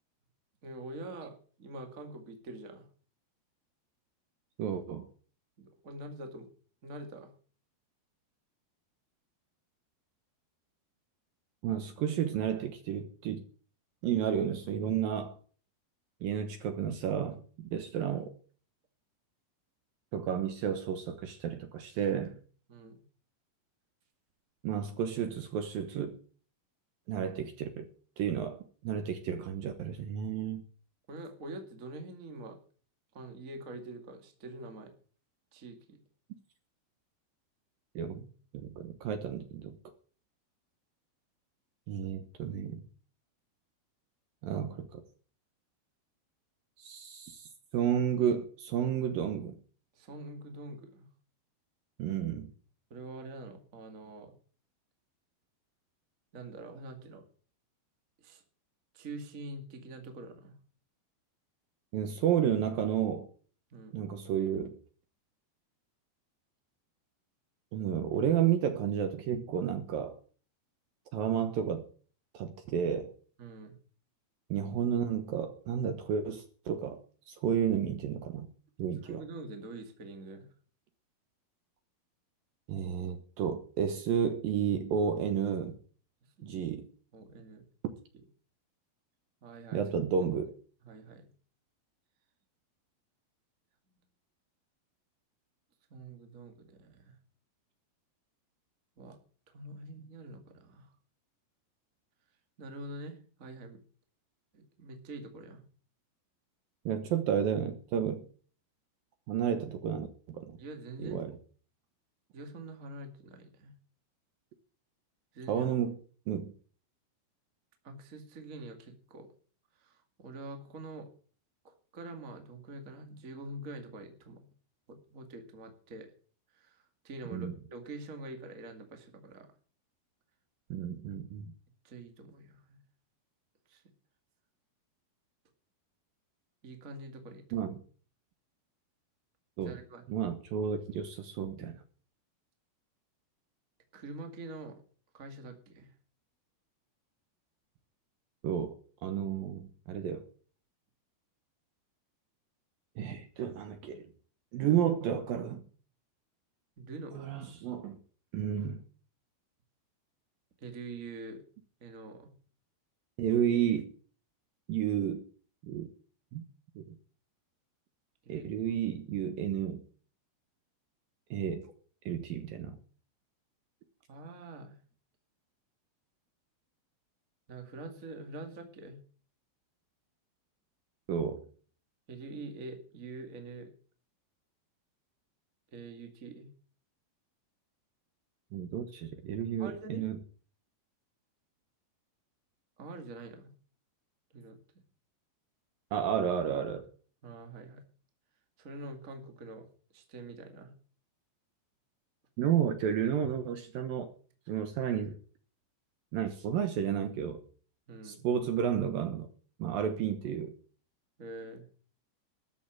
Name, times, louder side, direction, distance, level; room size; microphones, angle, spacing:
voice 1, 0.6-2.9 5.6-6.5 6.8-7.3 22.7-23.0 31.1-32.6 33.1-34.9 35.5-36.0 49.9-51.1 52.9-54.3 56.3-57.2 58.2-58.4 58.9-60.5 63.7-63.9 73.4-73.8 79.0-80.4 86.4-86.6 87.1-87.6 89.4-89.8 90.8-91.3 95.9-97.1 99.0-99.2 99.5-100.9 102.6-103.8 104.5-105.6 110.6-111.2 112.3-113.7 115.3-115.7 117.8-119.3 119.7-121.1 121.6-124.5 124.9-126.1 126.5-129.5 131.8-132.8 133.7-133.8 136.6-137.6 139.6-140.0 143.9-144.8 145.1-145.9 156.8-157.2 160.6-161.4 161.8-162.3 168.2-168.5 174.1-174.8 177.5-179.0 182.1-183.7 185.7-186.5 189.6-190.0 192.8-193.5 194.3-194.6 197.2-197.8 198.6-199.7 199.9-200.7 207.9-208.2 211.2-211.6, right 2 dB, 30° right, 1.5 m, -45 dB
voice 2, 4.6-5.1 11.6-13.4 14.0-15.4 16.2-18.3 20.1-22.4 24.6-26.1 27.1-27.9 28.2-30.6 38.0-38.3 38.5-39.8 41.9-42.9 44.4-45.0 46.8-49.6 52.0-52.5 61.9-63.3 63.9-64.8 67.7-70.2 71.1-71.8 72.3-73.1 74.5-77.0 77.3-78.5 78.8-79.2 82.7-85.8 86.4-86.9 89.7-90.5 106.9-108.3 109.3-110.6 111.0-111.4 115.5-116.0 116.3-116.5 127.3-127.5 130.7-131.5 137.5-137.7 139.6-139.7 140.1-141.8 148.4-148.8 149.0-150.2 153.0-154.1 154.5-155.6 157.1-158.0 158.3-158.8 163.2-163.9 164.7-165.2 165.6-165.9 166.3-166.4 166.8-167.0 168.3-169.8 171.3-171.7 172.1-172.8 181.1-181.5 188.5-190.2 195.9-196.8 202.4-204.1 204.5-205.2 206.1-207.4 208.0-209.3 209.6-210.5, right 8 dB, 65° right, 2.5 m, -32 dB
13.5 x 7.1 x 8.7 m
omnidirectional pair, 5.0 m